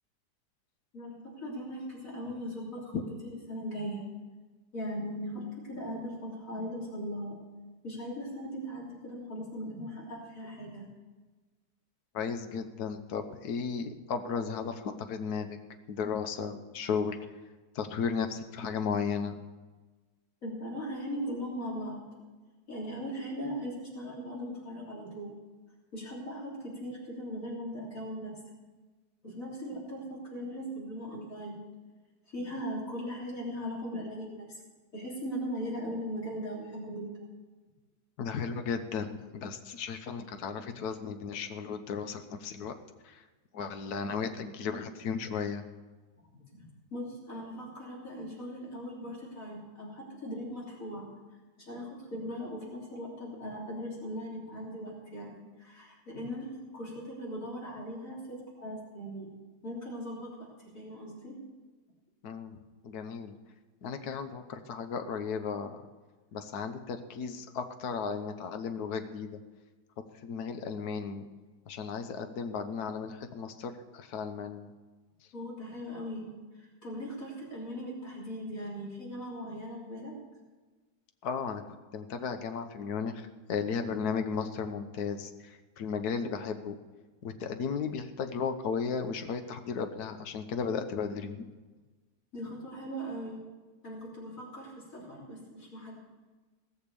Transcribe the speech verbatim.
أنا الفترة دي مركّزة أوي أضبّط خطتي للسنة الجاية، يعني حاطة كده أهداف واضحة عايزة أوصل لها، مش عايزة السنة دي تعدّي كده وخلاص من غير ما أحقق فيها حاجة. كويس جدًا. طب إيه أبرز هدف حاطاه في دماغِك؟ دراسة، شغل، تطوير نفسِك في حاجة معينة؟ الصراحة يعني كلّهم مع بعض، يعني أول حاجة عايزة أشتغل بعد ما أتخرّج على طول، مش حابة أقعد كتير كده من غير ما أبدأ أكوّن نفسي، وفي نفس الوقت بافكّر أدرس دبلومة أونلاين فيها كل حاجة ليها علاقة بالعلاج النفسي، باحس إن أنا ميّالة أوي للمجال ده وباحبه جدًا. ده حلو جدًا، بس شايفة إنِّك هتعرفي توازني بين الشغل والدراسة في نفس الوقت، والّا ناوية تأجّلي واحد فيهم شوية؟ بُص، أنا بافكّر أبدأ الشغل الأول part time أو حتى تدريب مدفوع عشان آخُد خبرة وفي نفس الوقت أبقى أدرس أونلاين يبقى عندي وقت يعني، لإن أنا الكورسات اللي بادوّر عليها self paced يعني ممكن أضبّط وقتي، فاهم قصدي؟ إمم، جميل. أنا كمان بافكّر في حاجة قريّبة، بس عندي تركيز أكتر على إني أتعلّم لغة جديدة. حاطط في دماغي الألماني، عشان عايز أقدّم بعدين على منحة ماستر في ألمانيا. أوه! ده حلو أوي. طب ليه اخترت الألماني بالتحديد، يعني في جامعة معيّنة في بالك؟ آه، أنا كنت متابع جامعة في ميونخ آآ ليها برنامج ماستر ممتاز في المجال اللي باحبه، والتقديم ليه بيحتاج لغة قوية وشوية تحضير قبلها، عشان كده بدأت بدري. دي خطوة حلوة أوي. أنا كنت بافكّر في السفر بس مش محددة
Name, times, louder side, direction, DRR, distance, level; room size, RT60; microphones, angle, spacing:
voice 1, 0.9-4.0 4.7-7.4 7.8-10.8 20.4-22.0 22.7-25.3 25.9-28.3 29.2-31.6 32.3-34.4 34.9-37.3 46.3-51.1 51.6-59.3 59.6-60.3 60.7-61.4 75.3-80.1 92.3-93.4 93.8-96.0, equal, 50° left, -4 dB, 3.8 m, -39 dB
voice 2, 12.1-15.6 15.9-17.2 17.7-19.4 38.2-42.7 43.0-43.2 43.5-45.6 62.2-62.6 62.8-63.3 63.8-65.8 66.3-69.4 70.2-71.3 71.7-74.7 81.2-86.8 87.2-91.5, left 6 dB, 70° left, 8 dB, 1.4 m, -35 dB
17.5 x 6.7 x 6.9 m, 1.3 s
omnidirectional pair, 1.8 m